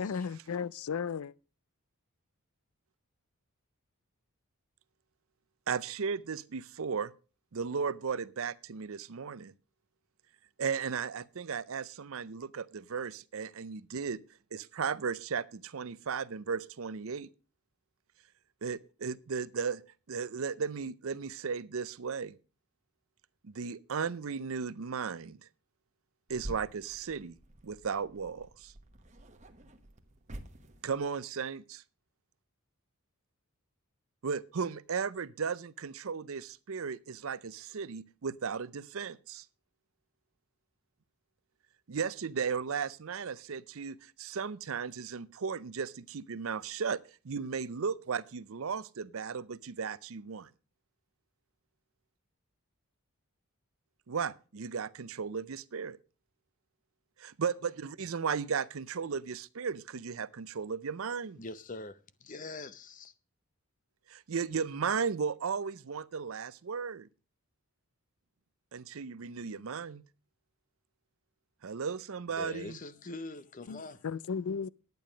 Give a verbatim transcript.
Yes, sir. I've shared this before. The Lord brought it back to me this morning. And, and I, I think I asked somebody to look up the verse, and, and you did. It's Proverbs chapter twenty-five and verse twenty-eight. It, it, the, the, the, let, let me, let me say it this way. The unrenewed mind is like a city without walls. Come on, saints. But whomever doesn't control their spirit is like a city without a defense. Yesterday or last night, I said to you, sometimes it's important just to keep your mouth shut. You may look like you've lost a battle, but you've actually won. Why? You got control of your spirit. But but the reason why you got control of your spirit is because you have control of your mind. Yes, sir. Yes. Your, your mind will always want the last word until you renew your mind. Hello, somebody. This is good. Come on.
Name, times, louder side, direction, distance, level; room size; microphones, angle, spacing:
voice 1, 0.0-1.3 73.7-74.7, left 6 dB, 75° left, 0.4 m, -35 dB
voice 2, 5.7-7.1 7.5-9.5 10.6-14.2 14.5-17.3 18.6-19.8 20.1-22.4 23.4-25.4 26.3-27.4 27.6-28.7 30.8-31.8 34.2-39.4 41.9-47.0 47.2-50.5 54.1-56.0 57.2-61.4 64.1-67.1 68.7-70.0 71.6-72.8, right 6 dB, 65° right, 0.5 m, -35 dB
sound 1, 26.3-31.2, right 1 dB, 30° right, 1.2 m, -49 dB
voice 3, 61.4-63.1 72.4-74.0, left 2 dB, 35° left, 0.7 m, -43 dB
10.5 x 9.2 x 5.1 m
head